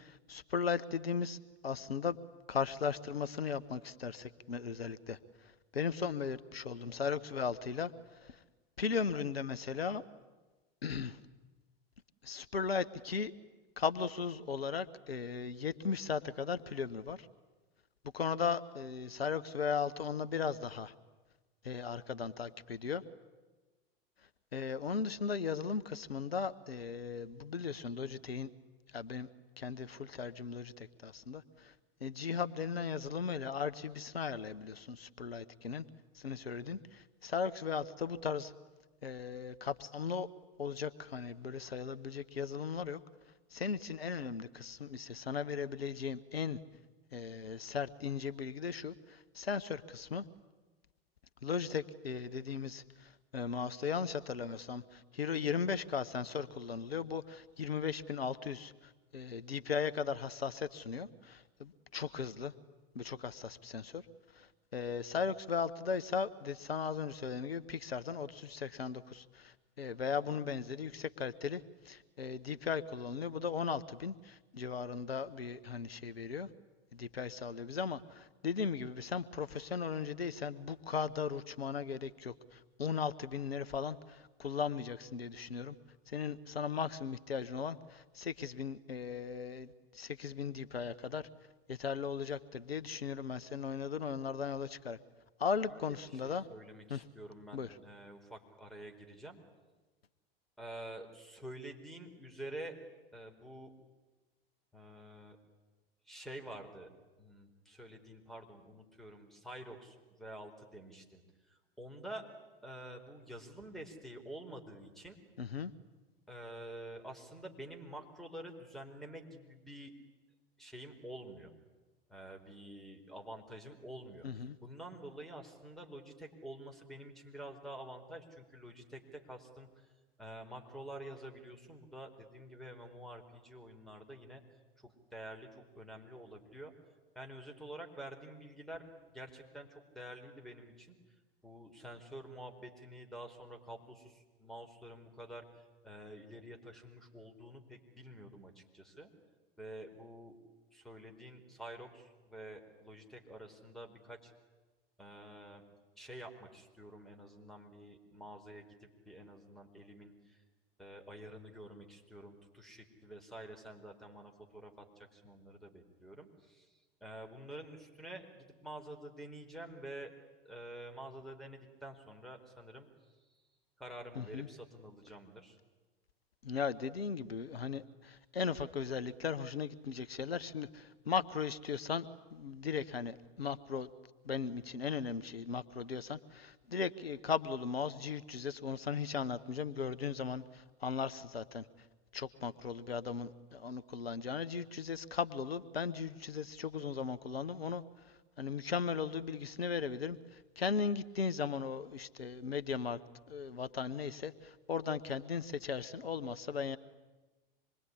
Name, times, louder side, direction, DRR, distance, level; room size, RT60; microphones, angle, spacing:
voice 1, 0.0-1.4 1.6-2.2 2.5-5.2 5.4-7.9 8.2-8.4 8.8-10.0 10.8-11.2 12.2-13.3 13.8-17.3 18.1-20.9 21.6-23.0 24.5-28.5 28.9-29.3 29.6-31.7 32.0-35.8 36.1-38.5 39.0-40.3 40.6-43.0 43.5-46.6 47.1-50.2 51.4-62.5 62.9-64.0 64.3-64.5 64.7-76.5 76.9-85.8 86.1-91.2 91.7-95.0 95.4-96.4 96.9-97.0 97.5-97.7 115.4-115.7 124.2-124.6 174.2-174.5 176.4-182.1 182.3-183.9 184.2-191.7 192.1-197.8 198.4-203.0 203.3-206.8, left 6 dB, 85° left, 14 dB, 0.9 m, -37 dB
voice 2, 95.7-99.4 100.6-102.8 103.1-103.7 104.7-105.4 106.1-106.9 107.2-111.2 111.5-112.3 112.6-115.2 116.3-119.9 120.6-121.5 122.1-129.9 130.2-134.4 134.8-136.7 137.1-138.9 139.1-141.0 141.4-149.1 149.6-150.4 150.7-154.3 155.0-155.6 156.0-160.4 160.8-170.1 170.4-172.9 173.8-175.6, right 1 dB, ahead, 4 dB, 4.8 m, -49 dB
26.0 x 22.0 x 10.0 m, 1.2 s
figure-of-eight pair, 85°, 30 cm